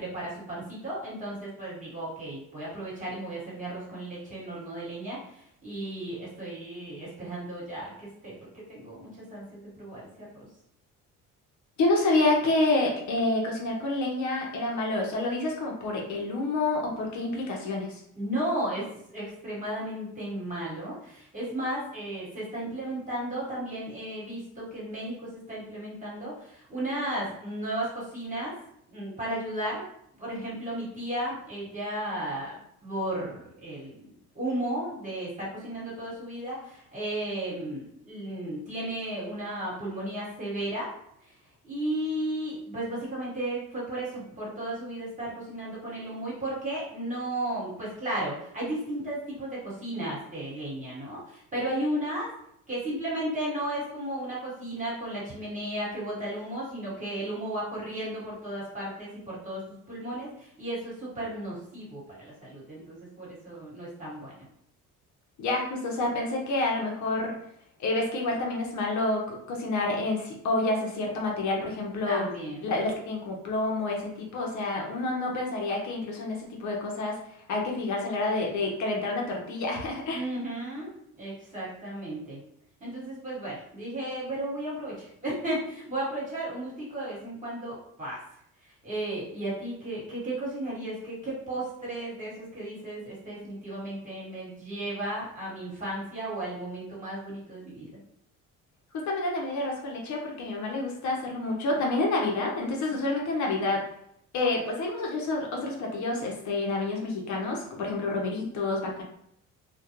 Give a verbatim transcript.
prepara su pancito, entonces pues digo, ok, voy a aprovechar y me voy a hacer mi arroz con leche en horno de leña y estoy esperando ya que esté porque tengo muchas ansias de probar ese arroz. Yo no sabía que eh, cocinar con leña era malo, o sea, ¿lo dices como por el humo o por qué implicaciones? No, es extremadamente malo. Es más, eh, se está implementando, también he visto que en México se está implementando unas nuevas cocinas mm, para ayudar. Por ejemplo, mi tía, ella por el humo de estar cocinando toda su vida, eh, mm, tiene una pulmonía severa y pues básicamente fue por eso, por toda su vida estar cocinando con el humo y porque no, pues claro, hay distintos tipos de cocinas de leña, ¿no? Pero hay unas que simplemente no es como una cocina con la chimenea que bota el humo, sino que el humo va corriendo por todas partes y por todos tus pulmones y eso es súper nocivo para la salud, entonces por eso no es tan bueno. Ya, justo, o sea, pensé que a lo mejor eh, ves que igual también es malo co- cocinar en ci- ollas de cierto material, por ejemplo, También. la- las que tienen como plomo, ese tipo, o sea, uno no pensaría que incluso en ese tipo de cosas hay que fijarse a la hora de, de calentar la tortilla. Ujú, exactamente. Entonces, pues bueno, dije, pero voy a aprovechar. Voy a aprovechar un gustico de vez en cuando pasa. Eh, ¿y a ti qué, qué, qué cocinarías? ¿Qué, qué postres de esos que dices, este definitivamente me lleva a mi infancia o al momento más bonito de mi vida? Justamente también el arroz con leche porque a mi mamá le gusta hacerlo mucho, también en Navidad, entonces usualmente en Navidad, eh, pues hay muchos otros otros platillos este, navideños mexicanos, por ejemplo, romeritos,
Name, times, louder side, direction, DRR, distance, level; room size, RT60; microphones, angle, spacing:
voice 1, 0.0-10.5 18.1-28.5 28.9-29.9 30.2-32.6 32.8-40.9 41.2-41.3 41.6-52.3 52.7-64.5 72.1-72.6 80.1-82.4 82.8-88.2 88.8-97.9, right 1 dB, 25° right, -7 dB, 1.3 m, -34 dB
voice 2, 11.8-18.0 65.4-67.3 67.8-72.2 72.6-80.2 98.9-103.8 104.3-109.0, left 2 dB, 60° left, -1 dB, 0.7 m, -28 dB
2.3 x 2.2 x 2.9 m, 0.72 s
cardioid pair, 105°, 33 cm